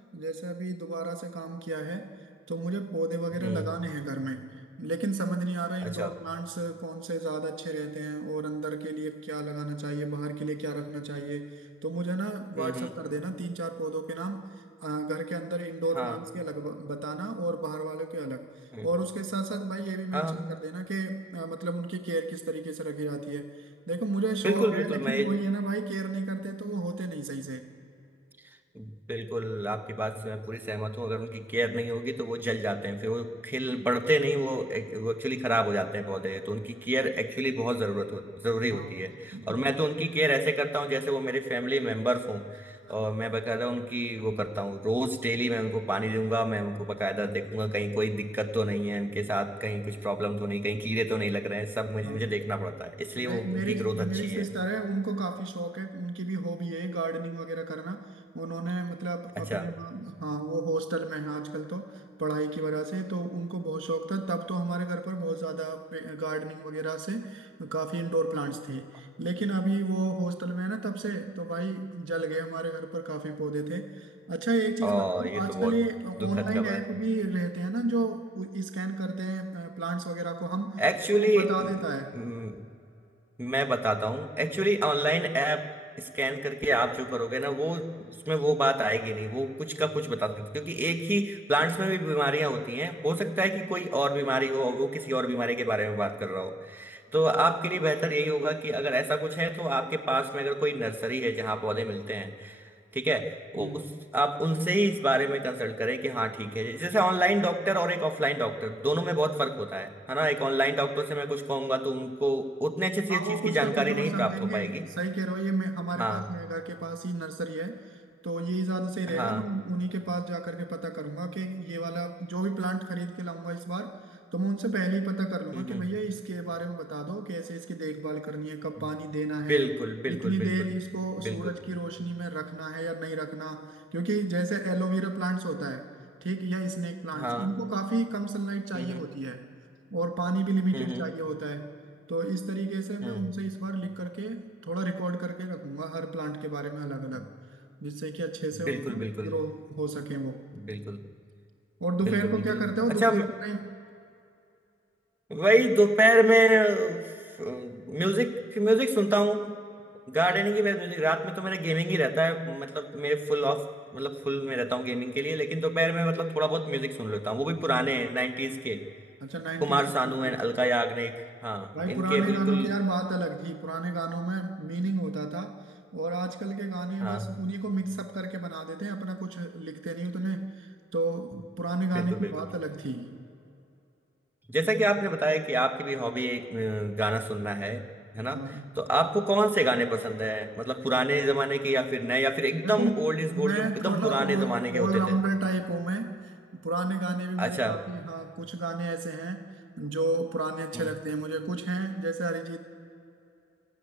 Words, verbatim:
जैसे अभी दोबारा से काम किया है, तो मुझे पौधे वगैरह हम्म। लगाने हैं घर में। लेकिन समझ नहीं आ रहा अच्छा। इंडोर प्लांट्स कौन से ज़्यादा अच्छे रहते हैं, और अंदर के लिए क्या लगाना चाहिए, बाहर के लिए क्या रखना चाहिए। तो मुझे ना हम्म व्हाट्सअप हम्म। कर देना तीन चार पौधों के नाम। अ, घर के अंदर इंडोर प्लांट्स के हाँ। अलग ब- बताना, और बाहर वालों के अलग। हम्म। और उसके साथ साथ भाई ये भी मेंशन कर हाँ देना कि अ, मतलब उनकी केयर किस तरीके से रखी जाती है। देखो मुझे बिल्कुल शौक है, बिल्कुल। मैं लेकिन ये वही है ना भाई, केयर नहीं करते तो वो होते नहीं सही से। बिल्कुल आपकी बात से मैं पूरी सहमत हूँ। अगर उनकी केयर नहीं होगी तो वो जल जाते हैं, फिर वो खिल बढ़ते नहीं, वो एक- वो एक्चुअली खराब हो जाते हैं पौधे। तो उनकी केयर एक्चुअली बहुत जरूरत हो जरूरी होती हाँ है। और मैं तो उनकी केयर ऐसे करता हूँ जैसे वो मेरे फैमिली मेंबर्स हों। और मैं बकायदा उनकी वो करता हूँ, रोज डेली मैं उनको पानी दूंगा, मैं उनको बकायदा देखूंगा कहीं कोई दिक्कत तो नहीं है उनके साथ, कहीं कुछ प्रॉब्लम तो नहीं, कहीं कीड़े तो नहीं लग रहे हैं, सब मुझे मुझे हाँ। देखना पड़ता है, इसलिए वो नहीं, मेरी उनकी ग्रोथ मेरी अच्छी है। सिस्टर है, उनको काफी शौक है, उनकी भी हॉबी है गार्डनिंग वगैरह करना। उन्होंने मतलब अच्छा। अपने वहाँ- हाँ वो हॉस्टल में है आजकल तो, पढ़ाई की वजह से। तो उनको बहुत शौक था, तब तो हमारे घर पर बहुत ज्यादा गार्डनिंग वगैरह से काफी इंडोर प्लांट्स थे। लेकिन अभी वो हॉस्टल में है ना, तब से तो भाई जल गए, हमारे घर पर काफी पौधे थे। अच्छा एक चीज बताओ, और ये तो आजकल ये बहुत दुखद ऑनलाइन खबर ऐप है। भी रहते हैं ना जो स्कैन करते हैं प्लांट्स वगैरह को हम, तो वो एक्चुअली बता देता है। मैं बताता हूँ, एक्चुअली ऑनलाइन ऐप स्कैन करके आप जो करोगे ना, वो उसमें वो बात आएगी नहीं, वो कुछ का कुछ बता सकते, क्योंकि एक ही प्लांट्स में भी बीमारियां होती हैं, हो सकता है कि कोई और बीमारी हो, वो किसी और बीमारी के बारे में बात कर रहा हो। तो आपके लिए बेहतर यही होगा कि अगर ऐसा कुछ है तो आपके पास में अगर कोई नर्सरी है जहाँ पौधे मिलते हैं, ठीक है, वो उस हम्म। आप उनसे ही इस बारे में कंसल्ट करें कि हाँ ठीक है। जैसे ऑनलाइन डॉक्टर और एक ऑफलाइन डॉक्टर, दोनों में बहुत फर्क होता है है ना। एक ऑनलाइन डॉक्टर से मैं कुछ कहूंगा तो उनको उतने अच्छे हाँ से वो चीज की कुछ तो कुछ जानकारी नहीं ऑप्शन प्राप्त हो देंगे। पाएगी। सही कह रहे हो, ये मैं हमारे पास है, हाँ घर के पास ही नर्सरी है। तो यही ज्यादा सही रहेगा, मैं हाँ। उन्हीं के पास जा करके पता करूंगा कि ये वाला जो भी प्लांट खरीद के लाऊंगा इस बार, तो मैं उनसे पहले ही पता कर लूंगा हम्म कि हम्म। भैया इसके बारे में बता दो, कैसे इसकी देखभाल करनी है, कब पानी देना है, बिल्कुल बिल्कुल कितनी देर बिल्कुल इसको सूरज बिल्कुल। की रोशनी में रखना है या नहीं रखना। क्योंकि जैसे एलोवेरा प्लांट्स होता है, ठीक, या स्नेक प्लांट्स, इनको हाँ। काफी कम सनलाइट हम्म चाहिए हम्म होती है, और पानी भी लिमिटेड हम्म चाहिए होता है। तो इस तरीके से मैं हम्म। उनसे इस बार लिख करके थोड़ा रिकॉर्ड करके रखूंगा हर प्लांट के बारे में अलग अलग, जिससे कि अच्छे से बिल्कुल उनको बिल्कुल ग्रो हो सके वो। बिल्कुल और दोपहर बिल्कुल को क्या बिल्कुल। करते हो, अच्छा दोपहर म- के टाइम? वही दोपहर में म्यूजिक म्यूजिक सुनता हूँ। गार्डनिंग की मैं म्यूजिक, रात में तो मेरा गेमिंग ही रहता है, मतलब मेरे फुल ऑफ, मतलब फुल में रहता हूँ गेमिंग के लिए। लेकिन दोपहर में मतलब थोड़ा बहुत म्यूजिक सुन लेता हूँ, वो भी पुराने नाइन्टीज के, अच्छा नाइन्टीज कुमार के सानू एंड अलका याग्निक, हाँ भाई इनके पुराने गानों बिल्कुल। की यार बात अलग थी, पुराने गानों में मीनिंग होता था। और आजकल के गाने बस हाँ उन्हीं को मिक्सअप करके बना देते हैं, अपना कुछ लिखते नहीं उतने। तो पुराने गाने बिल्कुल की बिल्कुल। बात अलग थी। जैसा कि आपने बताया कि आपकी भी हॉबी एक अ, गाना सुनना है है ना। हाँ तो आपको कौन से गाने पसंद है, मतलब पुराने जमाने के या फिर नए, या फिर देखो, एकदम ओल्ड इज गोल्ड मैं जो एकदम थोड़ा पुराने जमाने के होते थे। ऑलराउंडर टाइप हूँ मैं। पुराने गाने भी मुझे अच्छा। काफी, हाँ कुछ गाने ऐसे हैं जो पुराने अच्छे हम्म। लगते हैं मुझे, कुछ हैं जैसे अरिजीत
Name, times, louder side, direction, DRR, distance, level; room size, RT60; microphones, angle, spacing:
voice 1, 0.1-2.1 2.5-14.5 14.8-18.5 18.8-23.5 23.9-27.8 38.7-38.9 39.3-39.7 52.0-52.2 53.1-58.1 58.3-80.8 81.1-82.2 97.8-97.9 103.6-103.8 113.1-117.8 118.2-129.7 130.1-135.9 136.2-139.6 139.9-141.7 142.1-147.3 147.8-150.5 151.8-153.7 169.2-170.4 171.7-175.5 175.9-183.2 188.3-188.8 192.6-202.6, right 3 dB, 80° right, 6 dB, 1.2 m, -32 dB
voice 2, 3.4-3.7 5.8-6.1 12.6-12.9 15.9-16.2 18.7-18.9 20.1-20.4 24.4-25.3 28.7-54.4 59.4-59.7 74.8-75.7 76.2-76.8 80.8-81.7 82.1-82.7 83.4-85.7 86.0-102.6 102.9-114.9 116.0-116.3 119.1-119.4 125.5-125.8 129.5-130.7 131.2-131.6 137.1-137.5 138.7-139.0 140.7-141.0 143.0-143.3 147.1-147.2 148.7-149.3 150.6-151.1 152.1-152.6 152.9-153.3 155.3-157.1 157.4-159.5 160.1-163.7 163.9-168.8 169.6-171.1 171.4-172.7 177.0-177.3 181.9-182.3 184.5-187.8 188.1-195.2 197.4-197.8 200.7-200.9, right 1 dB, 10° right, 6 dB, 1.2 m, -28 dB
29.0 x 13.5 x 9.5 m, 2.6 s
head